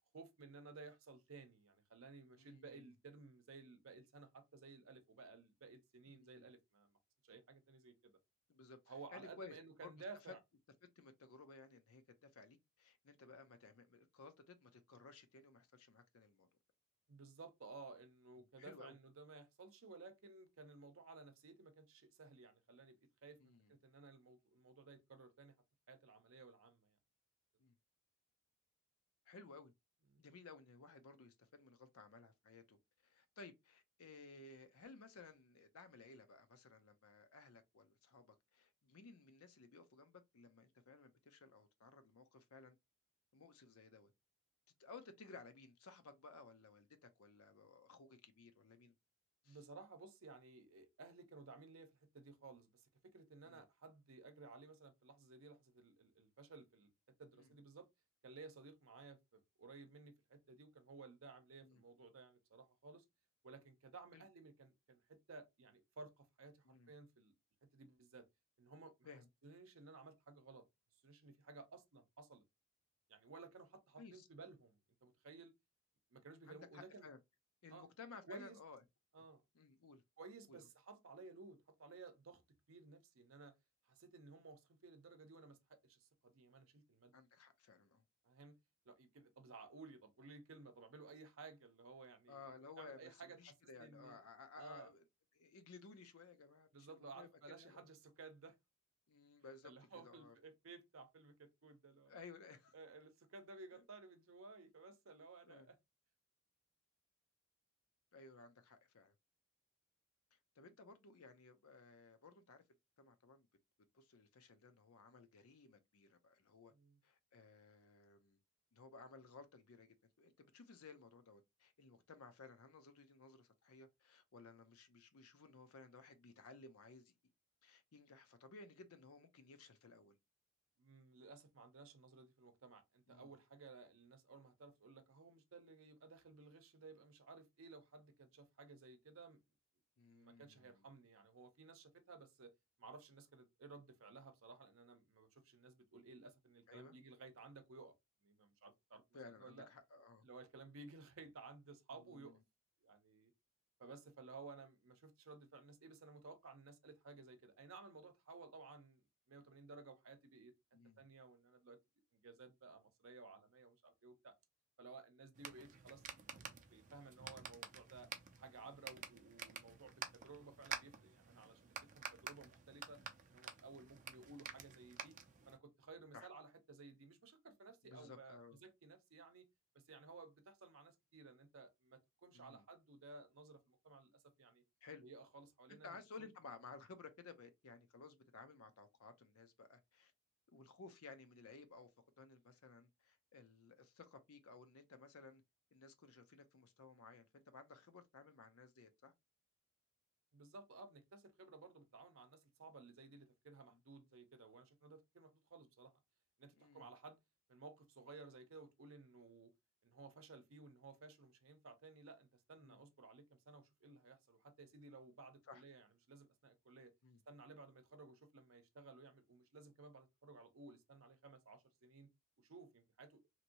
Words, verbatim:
خوف من إن أنا ده يحصل تاني، يعني خلّاني مشيت باقي إمم. الترم زي ال باقي السنة حتى زي الألِف، وباقى ال باقي السنين زي إمم. الألِف، ما ما حصلش أي حاجة تاني زي كده. بالضبط، هو يعني على قد ما كويس، إنه كان برضه استفدت دافع استفدت من التجربة يعني إن هي كانت دافع ليك، إن أنت بقى ما تعم الغلطة ديّة ما تتكررش تاني وما يحصلش معاك تاني الموضوع ده. بالضبط آه، إنه إمم، حلو كدافع أوي. إنه ده ما يحصلش، ولكن كان الموضوع على نفسيتي ما كانش شيء سهل يعني، خلّاني بقيت خايف من إمم. فكرة إن أنا الموض الموضوع ده يتكرر تاني حتى في حياتي العملية والعامة يعني. إمم. حلو أوي، إمم. جميل أوي إن الواحد برضه يستفاد من غلطة عملها في حياته. طيب آآ، هل مثلًا دعم العيلة بقى مثلًا لمّا أهلك والّا أصحابك، مين من الناس اللي بيقفوا جنبك لمّا أنت فعلًا بتفشل أو تتعرّض لموقف فعلًا مؤسف زي دوّة؟ تت أو أنت بتجري على مين، صاحبك بقى والّا والدتك والّا ب أخوك الكبير والّا مين؟ بصراحة بُص يعني آآ أهلي كانوا داعمين ليّا في الحتّة دي خالص، بس كفكرة إن إمم. أنا حد أجري عليه مثلًا في لحظة زي دي، لحظة ال ال الفشل في الحتّة الدراسية إمم. دي بالضبط، كان ليّا صديق معايا ف ف قريب منّي في الحتّة دي، وكان هو الداعم ليّا في إمم. الموضوع ده يعني بصراحة خالص، ولكن كدعم حلو. أهلي م كان كان حتّة يعني فارقة في حياتي إمم. حرفيًا في ال في الحتّة دي بالذات، إن هم ما فاهم. حسّسونيش إن أنا عملت حاجة غلط، ما حسّسونيش إن في حاجة أصلًا حصلت، يعني ولا كانوا حتى حاطين كويس. في بالهم، أنت متخيّل؟ ما كانوش عندك بيكلمو وده حق كان فعلًا. آه، المجتمع فعلًا كويس آه. آه. إمم، قُل، كويس، قُل آه. بس حَط عليّا load، حَط عليّا ضغط كبير نفسي، إن أنا حسّيت إن هُم واثقين فيّا للدرجة دي وأنا ما أستحقش الثقة دي، ما أنا شِلت المادة، عندك حق فعلًا آه. فاهم؟ لأ يمكن طَب زعقوا لي، طَب قولوا لي كلمة، طَب اعملوا أي حاجة، اللي هو آه، يعني اللي هو اعمل ما أي حاجة تسيبونيش كده تحسّسني يعني آه، إني آه، آه، آه، اجلدوني شوية يا جماعة مش بالضبط، اللي اللي هو الموضوع عارف يبقى كده بلاشي يعني. حاجة السُكات ده، إمم، اللي بالضبط هو كده آه. الإفيه بتاع فيلم كتكوت ده، اللي هو أيوه. آآ السُكات ده بيقطّعني من جوّاي، فبس اللي هو آه. أنا أيوه عندك حق فعلًا. طب أنت برضه يعني آآ برضه أنت عارف المجتمع طبعًا بت بتبُص للفشل ده إن هو عمل جريمة كبيرة بقى، اللي هو إمم. آمم، إن هو بقى عمل غلطة كبيرة جدًا، أنت بتشوف إزاي الموضوع دوّة؟ المجتمع فعلًا هل نظرته دي نظرة سطحية والّا أنا مش مش بيشوفوا إن هو فعلًا ده واحد بيتعلم وعايز ي ينجح، فطبيعي جدًا إن هو ممكن يفشل في الأول؟ إمم، للأسف ما عندناش النظرة دي في المجتمع، أنت إمم. أول حاجة الناس أول ما هتعرف تقول لك أهو مش ده اللي يبقى داخل بالغش ده يبقى مش عارف إيه، لو حد كان شاف حاجة زي كده م ما كانش إمم. هيرحمني يعني، هو في ناس شافتها بس ما أعرفش الناس كانت إيه رد فعلها بصراحة، لإن أنا ما باشوفش الناس بتقول إيه، للأسف إن الكلام أيوه. بييجي لغاية عندك ويُقف، يعني ما مش عارف أنت تعرف المثل فعلًا ده والّا عندك لأ، حق آه. اللي هو الكلام بييجي لغاية عند أصحابه ويُقف، إمم. يعني فبس فاللي هو أنا ما شُفتش رد فعل الناس إيه، بس أنا متوقع إن الناس قالت حاجة زي كده، أي نعم الموضوع تحوّل طبعًا مية وتمانين درجة وحياتي بقت في حتّة إمم. تانية، وإن أنا دلوقتي في إنجازات بقى مصرية وعالمية ومش عارف إيه وبتاع، فاللي هو الناس دي ما بقتش خلاص بقت فاهمة إن هو الموضوع ده حاجة عابرة و والموضوع بالتجربة فعلًا بيفرق، يعني أنا علشان اديتهم تجربة مختلفة إن هم في الأول ممكن يقولوا حاجة زي دي، فأنا كنت خير صح. مثال على حتّة زي دي، مش باشكّر في نفسي أو بالضبط ب آه. بازكّي نفسي يعني، بس يعني هو بتحصل مع ناس كتيرة، إن أنت ما تحكمش على إمم. حد، وده نظرة في المجتمع للأسف يعني حلو. سيئة خالص حوالينا، أنت ما عايز تقول لي تحكمش أنت مع مع الخبرة كده بقيت يعني خلاص بتتعامل مع توقعات الناس بقى والخوف يعني من العيب أو فقدان ال مثلًا ال الثقة فيك أو إن أنت مثلًا الناس كانوا شايفينك في مستوى معيّن، فأنت بقى عندك خبرة تتعامل مع الناس ديّة صح؟ بالضبط آه، بنكتسب خبرة برضه بالتعامل مع الناس الصعبة اللي زي دي، اللي تفكيرها محدود زي كده، وأنا شايف إن ده تفكير محدود خالص بصراحة، إن أنت تحكم إمم. على حد من موقف صغير زي كده وتقول إنه إن هو فشل فيه وإن هو فاشل ومش هينفع تاني، لأ أنت استنى إمم. اصبر عليه كام سنة وشوف إيه اللي هيحصل، وحتى يا سيدي لو بعد صح. الكلية يعني مش لازم أثناء الكلية، إمم. استنى عليه بعد ما يتخرّج وشوف لمّا يشتغل ويعمل ومش لازم كمان بعد التخرُّج على طول، استنى عليه خمس، عشر سنين وشوف يمكن حياته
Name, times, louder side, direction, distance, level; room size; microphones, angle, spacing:
voice 1, 0.1-7.0 7.2-8.1 8.9-10.4 17.1-23.0 23.2-25.5 25.9-27.0 30.1-30.2 49.4-56.9 57.2-57.9 58.2-63.0 63.4-67.3 67.6-68.3 68.6-69.1 69.4-70.6 71.0-72.4 73.1-75.5 76.1-77.1 77.7-77.8 78.3-78.6 79.1-79.4 80.2-82.4 82.7-83.5 83.9-87.2 88.2-88.5 88.9-92.5 92.8-94.2 94.5-94.9 96.7-98.5 99.6-102.2 102.7-105.8 116.7-117.0 130.8-139.4 140.1-142.5 142.8-147.9 148.2-149.7 150.2-152.4 152.8-153.3 153.8-160.5 161.0-161.8 162.1-164.3 164.8-166.0 166.7-168.1 168.4-173.0 173.3-175.2 175.5-179.5 179.7-184.6 185.0-186.3 200.3-205.9 206.4-207.2 207.5-209.5 209.8-216.9 217.3-222.1 222.4-223.2, right 4 dB, 70° right, 0.7 m, -57 dB
voice 2, 2.4-2.9 6.0-6.5 8.5-8.8 9.1-9.5 9.8-9.9 11.0-16.5 18.6-18.9 23.4-23.7 27.6-27.7 29.3-29.7 30.2-32.8 33.0-42.8 43.3-44.1 44.8-48.9 49.4-49.6 53.4-53.6 57.3-57.5 61.6-61.8 64.1-64.3 66.6-66.9 69.0-69.3 74.0-74.3 76.5-77.2 77.6-78.8 79.5-80.0 80.5-80.6 87.1-88.0 92.3-95.0 95.4-97.9 99.1-100.4 102.1-102.7 103.7-103.8 105.4-105.7 108.1-109.1 110.3-112.6 113.0-113.5 113.9-116.7 117.0-118.4 118.7-127.1 127.6-130.2 133.1-133.3 140.0-140.8 146.7-147.0 149.1-150.3 151.9-152.4 160.7-161.0 176.1-176.3 177.8-178.6 182.3-182.6 184.8-185.0 185.7-190.1 190.5-195.4 195.7-199.1 203.7-203.8 206.6-206.9 212.6-212.8 215.5-215.6 217.0-217.2, left 4 dB, 85° left, 0.6 m, -58 dB
sound 1, 165.3-175.6, right 7 dB, 35° right, 0.4 m, -51 dB
2.9 x 2.6 x 2.8 m
head